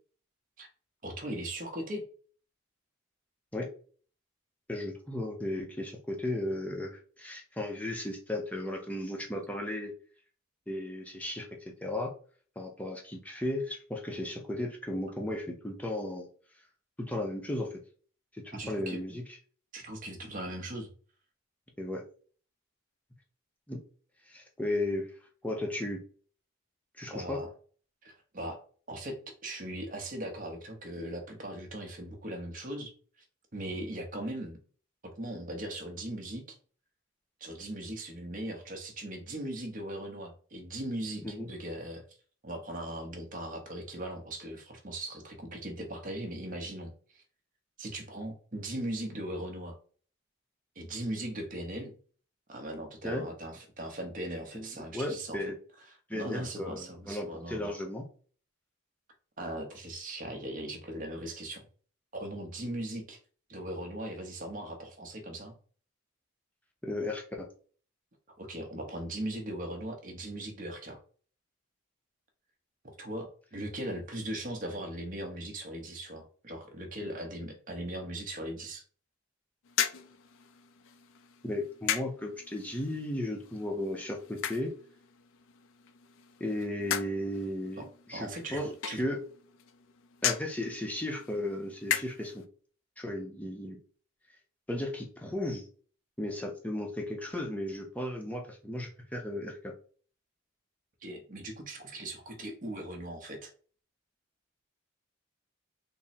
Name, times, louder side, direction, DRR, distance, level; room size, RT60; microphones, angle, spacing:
voice 1, 1.0-2.1 18.5-19.2 19.7-20.9 27.1-27.5 28.0-28.6 28.9-32.9 33.5-34.6 35.0-36.6 37.4-42.0 42.4-47.2 47.8-49.8 50.8-51.9 52.5-55.4 56.1-57.7 59.4-61.6 62.1-63.2 63.5-65.6 68.4-71.0 72.8-78.8 87.8-87.9 88.1-89.0 101.0-103.5, right 1 dB, 40° right, 3 dB, 0.8 m, -39 dB
voice 2, 4.7-9.9 10.7-12.1 12.6-16.3 17.0-17.7 18.3-19.2 21.8-22.0 23.7-23.8 24.3-25.1 25.4-26.0 27.0-27.4 41.2-41.5 53.0-53.2 54.5-54.7 54.9-55.6 56.1-58.0 66.8-67.5 81.4-84.7 86.4-89.2 90.2-92.4 93.0-93.8 94.7-95.7 96.2-99.7, left 1 dB, 5° left, 1 dB, 0.6 m, -35 dB
sound 1, 79.6-92.5, left 10 dB, 65° left, 0.3 m, -38 dB
3.6 x 2.0 x 4.2 m, 0.42 s
head